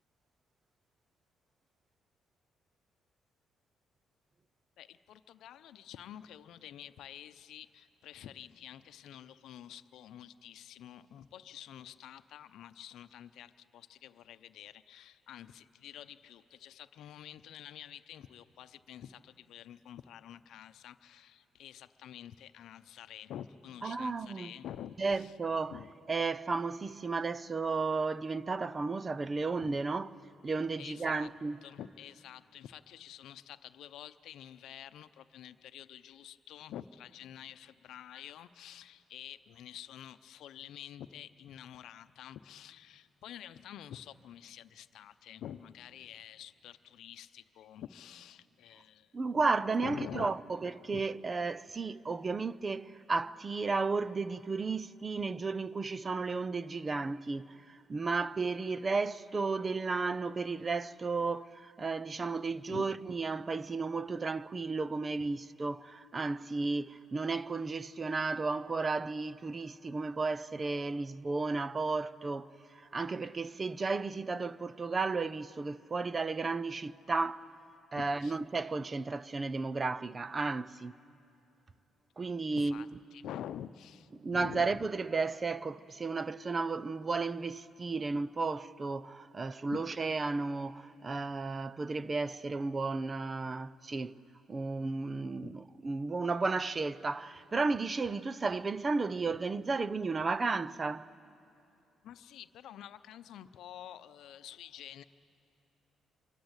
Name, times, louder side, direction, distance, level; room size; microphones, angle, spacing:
voice 1, 4.8-25.3 25.7-25.9 29.6-29.7 30.8-31.3 31.6-49.1 49.8-50.3 50.9-51.0 62.7-62.9 65.2-65.3 77.9-78.4 82.5-84.7 89.7-89.9 95.4-95.6 102.0-105.0, left 10 dB, 80° left, 0.7 m, -48 dB
voice 2, 23.8-24.5 25.0-25.7 26.1-30.1 30.4-31.6 49.1-77.5 77.9-80.9 82.2-82.8 84.2-94.1 94.5-101.1, right 3 dB, 30° right, 0.7 m, -33 dB
27.0 x 24.5 x 8.1 m
cardioid pair, 90°, 0 cm